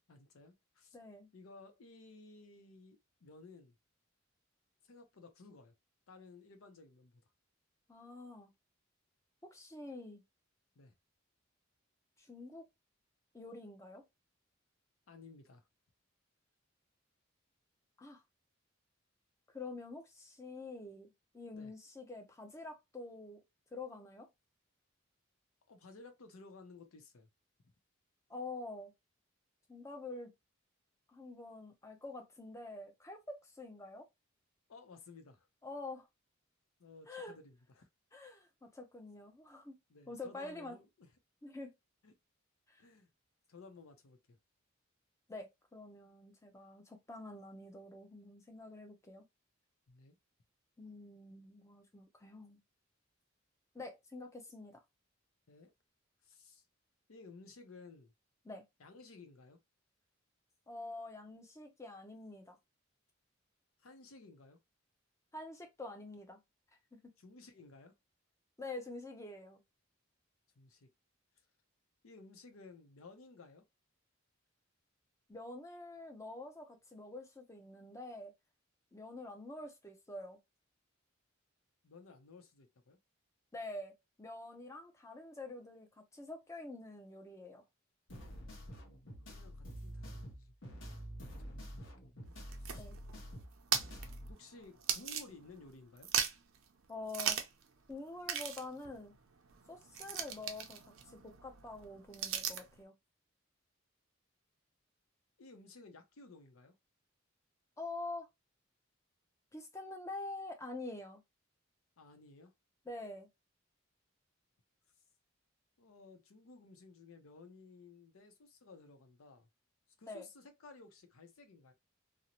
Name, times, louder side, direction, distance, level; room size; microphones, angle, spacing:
voice 1, 0.1-1.0 1.3-3.7 4.8-5.7 6.1-7.2 10.8-10.9 15.1-15.6 21.5-21.7 25.7-27.3 34.7-35.5 36.8-37.9 39.9-41.1 42.0-42.1 42.8-43.1 43.5-44.4 49.9-50.2 55.5-55.7 56.2-56.6 57.1-58.1 58.8-59.6 63.8-64.6 67.2-67.9 70.6-70.9 72.0-73.6 81.8-83.0 89.2-90.5 91.4-92.9 94.3-96.1 105.4-106.7 112.0-112.5 115.8-119.5 120.0-121.7, left 3 dB, 90° left, 0.6 m, -56 dB
voice 2, 0.9-1.3 7.9-8.5 9.4-10.2 12.2-12.6 13.3-14.0 18.0-18.2 19.5-23.4 23.7-24.3 28.3-28.9 29.7-30.3 31.1-34.1 35.6-36.1 37.1-37.3 38.1-39.8 40.1-40.8 41.4-41.7 42.7-42.8 45.3-49.3 50.8-52.6 53.7-54.8 58.4-58.6 60.7-62.6 65.3-66.4 66.9-67.0 68.6-69.6 75.3-78.3 78.9-80.4 83.5-83.9 84.2-87.6 92.8-93.0 96.9-97.4 97.9-99.1 99.7-100.8 101.1-102.9 107.8-108.3 109.5-111.2 112.9-113.3 120.1-120.3, left 2 dB, 15° left, 0.5 m, -47 dB
sound 1, 88.1-94.3, equal, 65° left, 0.9 m, -48 dB
Celery twisting, 92.3-95.7 96.0-96.6 97.1-97.6 97.9-98.0 98.3-102.8, right 8 dB, 75° right, 0.5 m, -39 dB
2.6 x 2.0 x 2.9 m
head